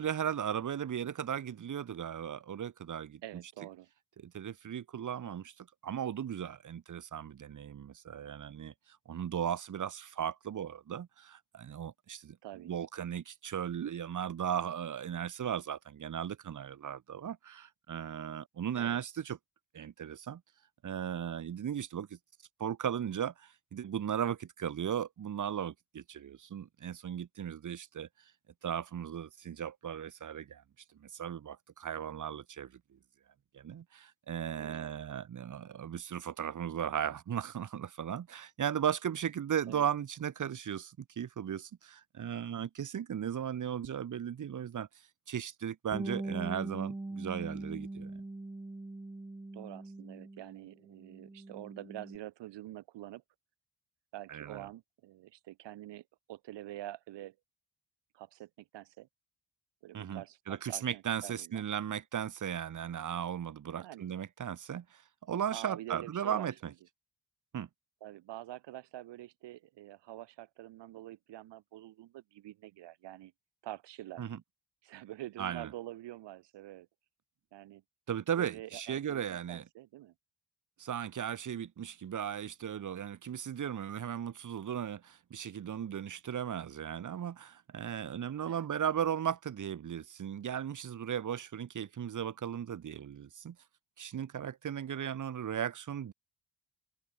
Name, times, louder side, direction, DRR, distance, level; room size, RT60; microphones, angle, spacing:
voice 1, 0.0-3.4 4.2-8.7 9.1-12.4 12.6-19.4 19.7-20.4 20.8-22.2 22.6-28.1 28.6-30.6 31.0-32.7 33.5-44.9 45.3-48.2 54.3-54.7 59.9-66.7 67.5-67.7 74.2-74.4 75.4-75.7 78.1-79.6 80.8-93.6 94.0-96.1, right 9 dB, 45° right, 1.1 m, -36 dB
voice 2, 3.2-3.9 12.4-12.7 18.8-19.0 34.6-34.9 39.7-39.8 49.5-53.2 54.1-57.3 58.1-59.1 59.8-61.6 63.8-64.1 65.5-66.7 68.0-73.3 73.6-74.3 74.8-76.9 77.5-77.8 78.4-80.1 88.5-88.7, right 15 dB, 85° right, 1.7 m, -46 dB
Bass guitar, 45.9-50.6 50.9-52.2, right 2 dB, 10° right, 0.9 m, -41 dB
open air
cardioid pair, 75°, 41 cm